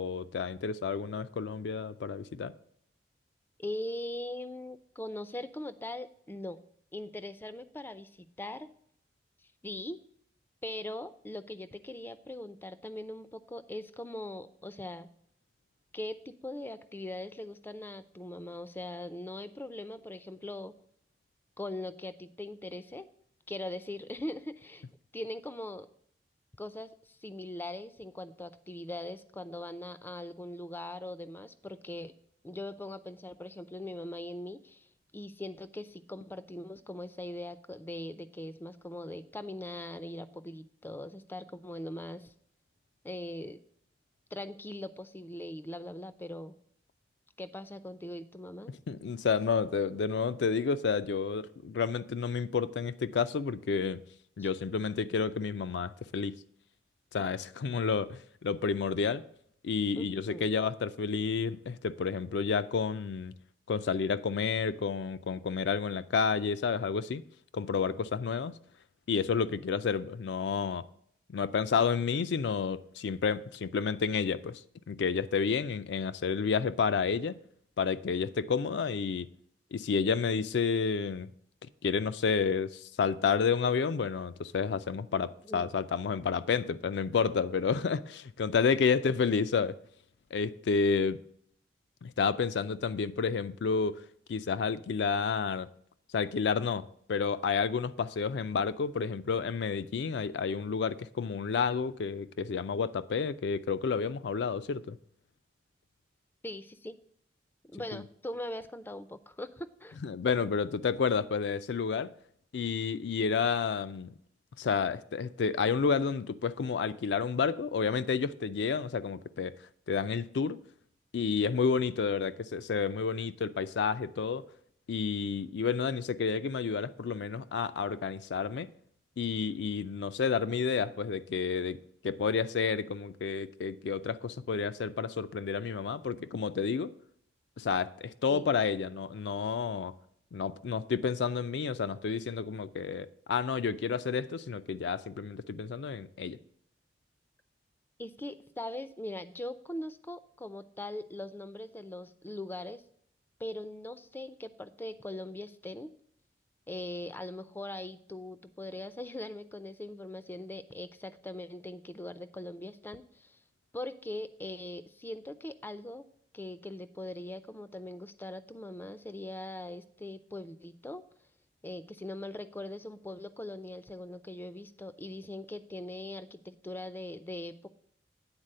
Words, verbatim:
¿O te ha interesado alguna vez Colombia para visitar? Em, conocer como tal, no. Interesarme para visitar, sí, pero lo que yo te quería preguntar también un poco es como, o sea, ¿qué tipo de actividades le gustan a tu mamá? O sea, ¿no hay problema, por ejemplo, con lo que a ti te interese? Quiero decir, ¿tienen como cosas similares en cuanto a actividades cuando van a, a algún lugar o demás? Porque yo me pongo a pensar, por ejemplo, en mi mamá y en mí, y siento que sí compartimos como esa idea co- de, de que es más como de caminar, ir a pueblitos, estar como en lo más eh, tranquilo posible y bla, bla, bla, pero ¿qué pasa contigo y tu mamá? O sea, no, de, de nuevo te digo, o sea, yo realmente no me importa en este caso porque yo simplemente quiero que mi mamá esté feliz. O sea, eso es como lo, lo primordial. Y, y yo sé que Ujú. ella va a estar feliz, este, por ejemplo, ya con, con salir a comer, con, con comer algo en la calle, ¿sabes? Algo así, con probar cosas nuevas. Y eso es lo que quiero hacer, pues. No, no he pensado en mí, sino siempre, simplemente en ella, pues. En que ella esté bien, en, en hacer el viaje para ella, para que ella esté cómoda. Y, y si ella me dice que quiere, no sé, saltar de un avión, bueno, entonces hacemos para, o sea, saltamos en parapente, pues no importa, pero con tal de que ella esté feliz, ¿sabes? Este, estaba pensando también, por ejemplo, quizás alquilar, o sea, alquilar no, pero hay algunos paseos en barco, por ejemplo, en Medellín hay, hay un lugar que es como un lago que, que se llama Guatapé, que creo que lo habíamos hablado, ¿cierto? Sí, sí, sí. Sí, Bueno, tú. tú me habías contado un poco. Bueno, pero tú te acuerdas pues de ese lugar y, y era, mm, o sea, este, este, hay un lugar donde tú puedes como alquilar un barco, obviamente ellos te llevan, o sea, como que te, te dan el tour y es muy bonito, de verdad que se, se ve muy bonito el paisaje, todo. Y, y bueno, Dani, se quería que me ayudaras por lo menos a, a organizarme y, y no sé, darme ideas pues de que, de qué podría hacer, como que, que, que otras cosas podría hacer para sorprender a mi mamá, porque como te digo, o sea, es todo Sí. para ella, no, no, no, no estoy pensando en mí, o sea, no estoy diciendo como que, ah, no, yo quiero hacer esto, sino que ya simplemente estoy pensando en ella. Es que, sabes, mira, yo conozco como tal los nombres de los lugares, pero no sé en qué parte de Colombia estén. Eh, a lo mejor ahí tú, tú podrías ayudarme con esa información de exactamente en qué lugar de Colombia están, porque eh, siento que algo que, que le podría como también gustar a tu mamá sería este pueblito, eh, que si no mal recuerdo es un pueblo colonial según lo que yo he visto, y dicen que tiene arquitectura de, de época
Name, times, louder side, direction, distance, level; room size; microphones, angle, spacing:
voice 1, 0.0-2.5 48.9-54.0 54.4-56.3 57.1-59.2 59.6-63.3 63.7-67.2 67.5-68.5 69.1-70.8 71.3-74.6 74.9-77.4 77.8-79.3 79.7-81.3 81.8-89.7 90.3-91.2 92.0-95.7 96.1-105.0 107.9-108.0 110.0-112.1 112.5-114.1 114.6-119.5 119.9-120.6 121.1-124.4 124.9-128.7 129.2-131.8 132.0-136.9 137.6-139.9 140.3-146.4, left 5 dB, 80° left, 0.4 m, -30 dB
voice 2, 3.6-6.6 6.9-8.7 9.6-10.0 10.6-15.1 15.9-20.7 21.6-23.1 23.5-24.8 25.1-25.9 26.6-32.1 32.4-34.9 35.1-42.3 43.0-43.6 44.3-46.5 47.4-48.7 54.4-54.5 60.0-60.5 85.4-85.7 106.4-107.0 107.6-110.0 138.3-138.5 148.0-152.8 153.4-155.9 156.7-163.4 163.7-166.1 166.3-171.0 171.6-177.7, left 1 dB, 10° left, 0.4 m, -41 dB
8.9 x 4.0 x 6.5 m
head